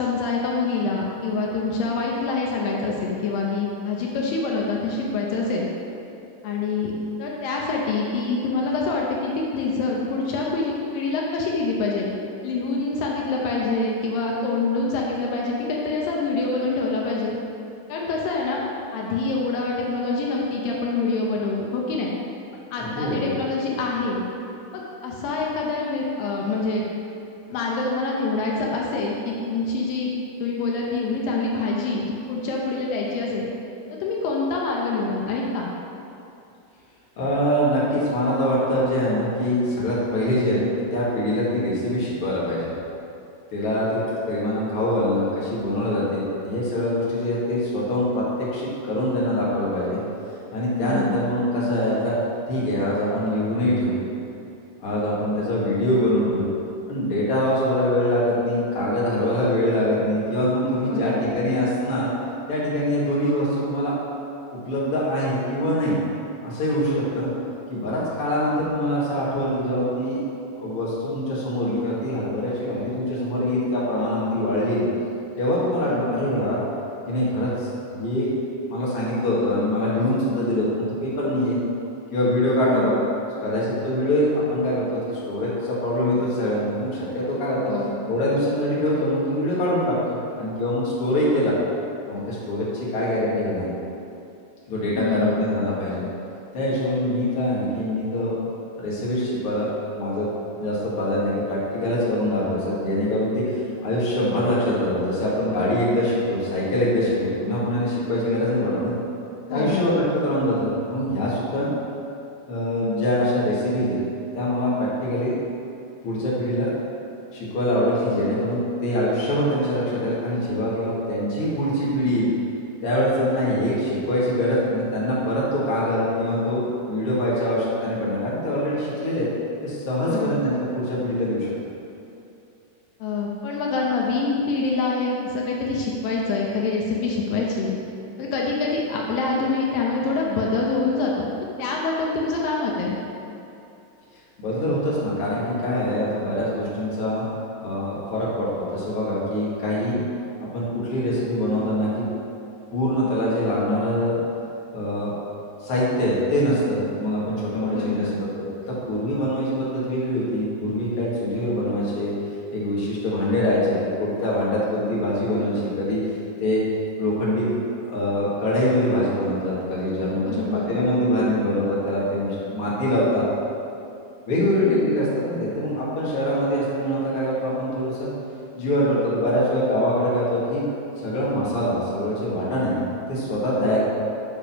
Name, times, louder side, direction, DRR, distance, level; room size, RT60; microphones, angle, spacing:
voice 1, 0.0-5.7 6.4-6.9 7.2-12.1 12.4-17.3 17.9-18.7 18.9-22.1 22.7-24.2 24.7-26.8 27.5-30.1 30.4-33.5 33.9-35.7 50.7-51.2 60.9-61.4 75.8-76.2 82.5-82.9 87.7-87.9 94.9-95.4 109.5-109.9 130.1-130.3 133.0-137.7 138.2-141.3 141.6-143.0 157.7-158.2 170.2-170.7 174.6-174.9 183.5-183.8, left 3 dB, 80° left, -2 dB, 2.6 m, -25 dB
voice 2, 22.8-23.4 37.2-42.7 43.5-44.0 44.3-50.0 50.5-52.1 52.5-54.0 54.8-56.5 56.9-62.1 62.5-63.9 64.5-66.0 66.4-67.3 67.7-70.2 70.6-74.9 75.4-76.6 77.1-78.3 78.7-81.6 82.1-83.0 83.4-87.6 88.1-91.5 92.1-93.7 94.7-96.0 96.5-98.4 98.8-99.7 99.9-100.3 100.6-103.6 103.8-108.9 109.5-111.7 112.5-114.0 114.3-115.4 116.0-116.7 117.3-122.3 122.8-129.3 129.6-131.5 144.4-147.3 147.6-150.0 150.5-152.0 152.7-154.2 154.7-155.1 155.6-158.1 158.4-162.1 162.5-166.0 166.4-166.6 167.0-167.5 167.9-173.3 174.3-178.1 178.5-180.6 181.0-182.8 183.1-183.9, left 1 dB, 45° left, -7 dB, 2.6 m, -24 dB
6.9 x 6.8 x 5.8 m, 2.7 s
omnidirectional pair, 4.0 m